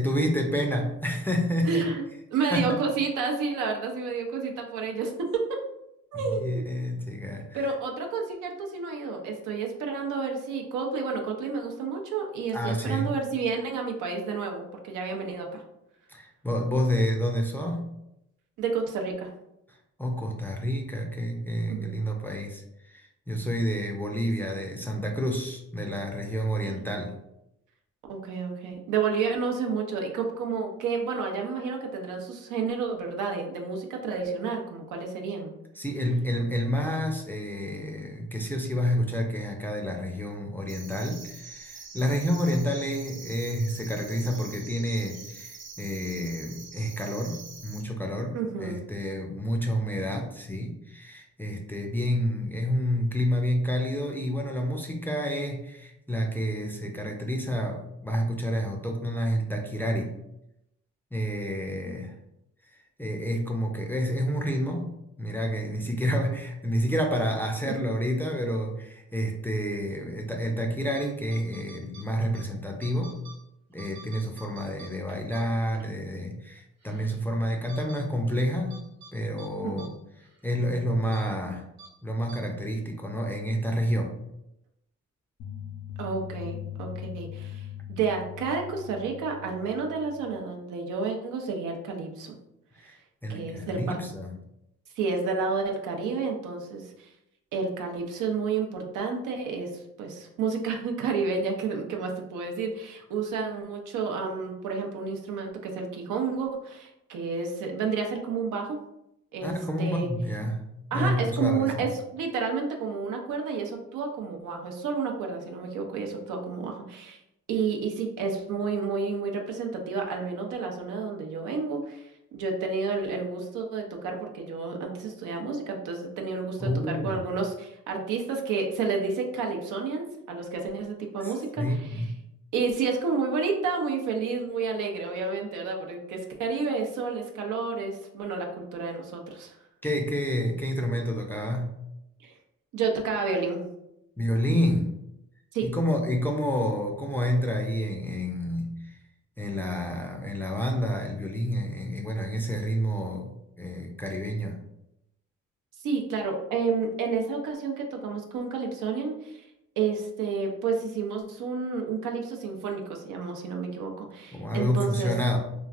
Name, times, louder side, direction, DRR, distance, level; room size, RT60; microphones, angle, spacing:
voice 1, 0.0-1.9 2.4-2.8 6.1-7.6 12.5-13.2 16.1-17.9 20.0-27.2 35.7-60.1 61.1-62.1 63.0-64.9 65.2-73.2 73.7-78.7 79.1-79.9 80.4-81.6 82.0-84.1 92.8-94.3 109.4-111.9 126.6-127.2 131.2-132.2 139.8-141.7 144.2-145.0 145.6-149.0 149.4-154.6 164.3-165.4, equal, 5° left, 1 dB, 0.4 m, -29 dB
voice 2, 1.6-2.0 2.3-5.6 6.1-6.6 7.5-15.6 18.6-19.3 21.7-22.0 26.6-26.7 28.1-35.5 48.3-48.8 67.6-67.7 79.6-79.9 86.0-92.3 93.3-94.0 95.0-97.1 97.5-99.7 100.0-108.8 109.3-109.5 109.8-110.1 110.9-117.2 117.5-126.7 127.0-132.0 132.5-139.6 142.2-142.3 142.7-143.7 145.5-145.6 155.8-159.4 159.8-165.1, right 5 dB, 80° right, 2 dB, 0.6 m, -30 dB
sound 1, 40.7-47.8, right 5 dB, 40° right, 0.5 m, -45 dB
sound 2, 70.9-71.0 71.3-72.4 72.8-73.4 73.7-75.9 76.2-76.3 76.8-77.2 77.7-78.0 78.7-79.1 79.4-79.5 79.8-79.9 80.2-80.4 81.0-81.2 81.8-81.9 82.3-82.4, right 5 dB, 60° right, 1.0 m, -48 dB
sound 3, 85.4-90.4, left 11 dB, 85° left, 0.5 m, -40 dB
3.1 x 2.4 x 2.4 m, 0.84 s
cardioid pair, 90°, 30 cm